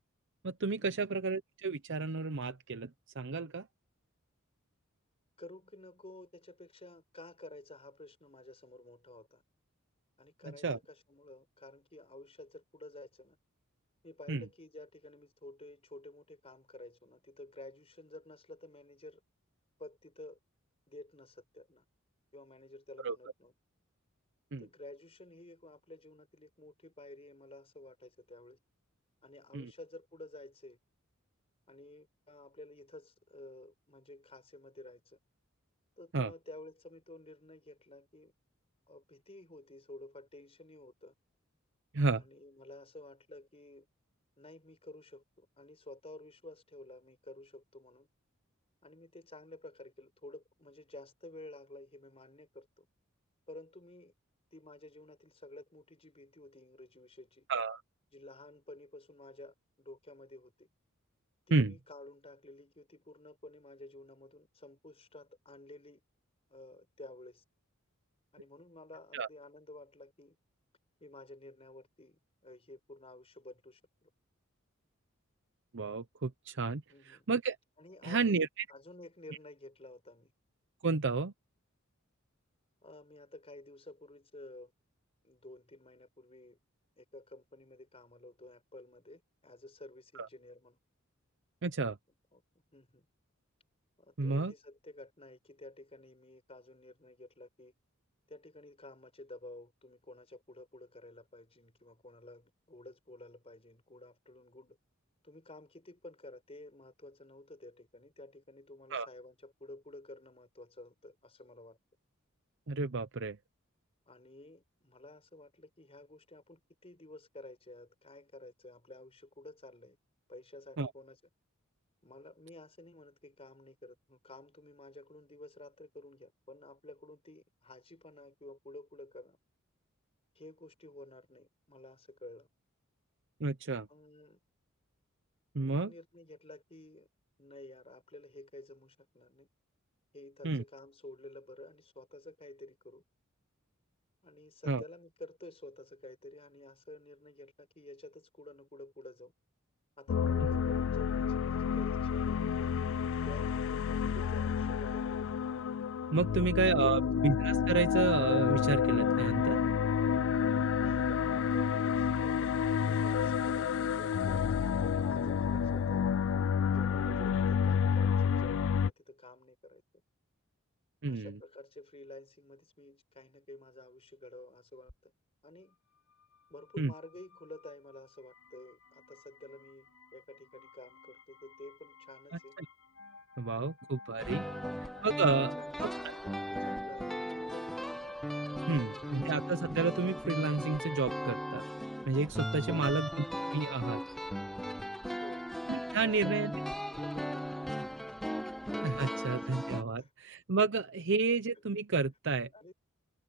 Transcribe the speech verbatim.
मग तुम्ही कशाप्रकारे तुमच्या विचारांवर मात केलत सांगाल का? करू की नको त्याच्यापेक्षा का करायचा हा प्रश्न माझ्यासमोर मोठा होता. आणि अच्छा. करायचा कशामुळं? कारण की आयुष्यात जर पुढे जायचं ना, मी पाहिलं हं. की ज्या ठिकाणी मी छोटे छोटे-मोठे काम करायचो ना, तिथं ग्रॅज्युएशन जर नसलं तर मॅनेजर पद तिथं देत नसत त्यांना किंवा मॅनेजर त्याला बरोबर. म्हणत नव्हतं. तर हं, ग्रॅज्युएशन ही एक आपल्या जीवनातील एक मोठी पायरी आहे मला असं वाटायचं त्यावेळेस. आणि हं. आयुष्यात जर पुढे जायचंय आणि अ, आपल्याला इथंच अ, म्हणजे खाचेमध्ये राहायचं. तर हां. तेव्हा त्यावेळेसचा मी तो निर्णय घेतला, की अ, भीती होती, थोडंफार टेन्शनही होतं हां. आणि मला असं वाटलं, की नाही मी करू शकतो आणि स्वतःवर विश्वास ठेवला मी करू शकतो म्हणून आणि मी ते चांगल्या प्रकारे केलं. थोडं म्हणजे जास्त वेळ लागला हे मी मान्य करतो. परंतु मी ती माझ्या जीवनातील सगळ्यात मोठी जी भीती होती इंग्रजी विषयाची, हां. जी लहानपणीपासून माझ्या डोक्यामध्ये होती. ती हं. मी काढून टाकलेली किंवा ती पूर्णपणे माझ्या जीवनामधून संपुष्टात आणलेली अ, त्यावेळेस आणि म्हणून मला अच्छा. अगदी आनंद वाटला, की मी माझ्या निर्णयावरती अ, हे पूर्ण आयुष्य बदलू शकलो. वॉव! खूप छान. हं, हं. मग आणि ह्या अजून निर्णय अजून एक निर्णय घेतला होता मी. कोणता हो? अ, मी आता काही दिवसापूर्वीच अ, दोन तीन महिन्यापूर्वी एका कंपनीमध्ये कामाला होतो Appleमध्ये ॲज अ सर्व्हिस हां. इंजिनिअर म्हणून. अच्छा. हं, हं. अ, तर मग? ही सत्य घटना आहे, की त्या ठिकाणी मी एक अजून निर्णय घेतला, की त्या ठिकाणी कामाचे दबाव, तुम्ही कोणाच्या पुढं-पुढं करायला पाहिजे किंवा कोणाला गोडच बोलायला पाहिजे. गुड आफ्टरनून, गुड तुम्ही काम किती पण करा, ते महत्त्वाचं नव्हतं त्या ठिकाणी. त्या ठिकाणी तुम्हाला हां. साहेबांच्या पुढं-पुढं करणं महत्त्वाचं होतं, असं मला वाटतं. अरे बापरे! आणि मला असं वाटलं, की ह्या गोष्टी आपण किती दिवस करायच्यात? काय करायचं? आपलं आयुष्य कुठं चाललंय? पैशासाठी हां. कोणाच्या मला मी असं नाही म्हणत, की काम नाही करत. मग काम तुम्ही माझ्याकडून दिवस-रात्र करून घ्या. पण आपल्याकडून ती हाजीपणा किंवा पुढं-पुढं करा, हे गोष्टी होणार नाही. मला असं कळलं. अच्छा. मग मी मग? निर्णय घेतला, की नाही यार, आपल्याला हे काही जमू शकणार नाही. हे हं. इथालचं काम सोडलेलं बरं आणि स्वतःचं काहीतरी करू. आणि हां. सध्याला मी करतोय स्वतःचं काहीतरी आणि असा निर्णय घेतला, की याच्यातच कुठं ना कुठं पुढे जाऊ. आता नोकरी करून जगण्याची माझी काही इच्छा नाहीये. त्यामुळे मी हे आयुष्य बदललंय. मग तुम्ही काय अ, बिझनेस करायचा अ, विचार केलात का नंतर? नाही यार, आता बिझनेस करणं मला असं नाही वाटत, की माझं मला स्वतः जेव्हा वाटलं तिथं काम करायचं, जेव्हा वाटलं तिथं काम नाही करायचं. अशा हं. प्रकारचे फ्रीलान्सिंगमध्येच मी काही ना काही माझं आयुष्य घडवावं असं वाटतं आणि भरपूर हं. मार्गही खुलत आहे मला असं वाटतंय. आता सध्याला मी एका ठिकाणी काम करतो, तर ते पण छानच आहे. अच्छा. वॉव! खूप भारी. मग ते पण अ, छानच आहे. ते चांगलं आहे. हं. म्हणजे आता सध्याला तुम्ही फ्रीलान्सिंगचा जॉब करता. म्हणजे एक स्वतःचे हो, मालक बनून तुम्ही आहात. हो. ह्या निर्णयाने अच्छा, धन्यवाद. मग हे जे तुम्ही करताय आणि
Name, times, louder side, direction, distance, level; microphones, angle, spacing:
voice 1, 0.4-2.9 3.2-3.7 10.6-10.8 14.3-14.4 23.0-23.1 24.5-24.7 29.5-29.7 36.1-36.3 41.9-42.2 57.5-57.8 61.5-61.7 69.1-69.3 75.7-77.6 78.0-78.6 80.8-81.3 90.2-90.3 91.6-92.0 94.2-94.5 108.9-109.1 112.7-113.4 120.8-120.9 133.4-133.9 135.5-135.9 140.4-140.6 144.7-144.8 156.1-159.6 167.1-167.2 171.0-171.3 176.8-176.9 182.6-182.7 183.4-184.4 185.0-185.5 185.8-185.9 188.7-191.6 192.1-193.2 193.5-194.0 195.7-196.5 198.8-202.5, right 4 dB, 60° right, 0.8 m, -31 dB
voice 2, 5.4-9.4 10.2-13.4 14.0-19.2 19.8-20.4 20.9-21.8 22.3-23.5 24.6-28.6 29.2-30.8 31.7-35.2 36.0-38.3 38.9-41.1 42.2-43.9 44.4-48.1 48.8-52.9 53.5-54.1 54.5-57.5 58.1-60.7 61.5-66.0 66.5-67.4 68.3-70.4 71.0-74.1 76.9-77.3 77.8-78.4 78.7-80.3 82.8-84.7 85.2-86.6 87.0-90.8 92.3-92.4 92.7-93.1 94.0-97.7 98.3-104.8 105.2-111.8 114.1-120.0 120.3-121.2 122.0-129.4 130.4-132.5 133.9-134.4 135.5-137.1 137.4-139.5 140.1-143.0 144.2-149.3 150.0-152.9 153.2-155.2 156.2-156.5 156.8-157.1 160.8-166.2 166.7-169.8 171.1-175.1 175.4-175.8 176.5-182.6 183.5-183.7 184.5-184.9 185.3-187.9 188.6-189.2 192.6-193.2 195.2-195.5 195.9-197.7 199.3-199.5 200.0-200.1 202.5-202.7, left 2 dB, 30° left, 5.4 m, -52 dB
sound 1, 150.1-168.9, left 7 dB, 65° left, 0.3 m, -30 dB
sound 2, 175.9-191.1, left 4 dB, 85° left, 5.5 m, -56 dB
sound 3, 184.2-199.8, equal, ahead, 1.2 m, -38 dB
head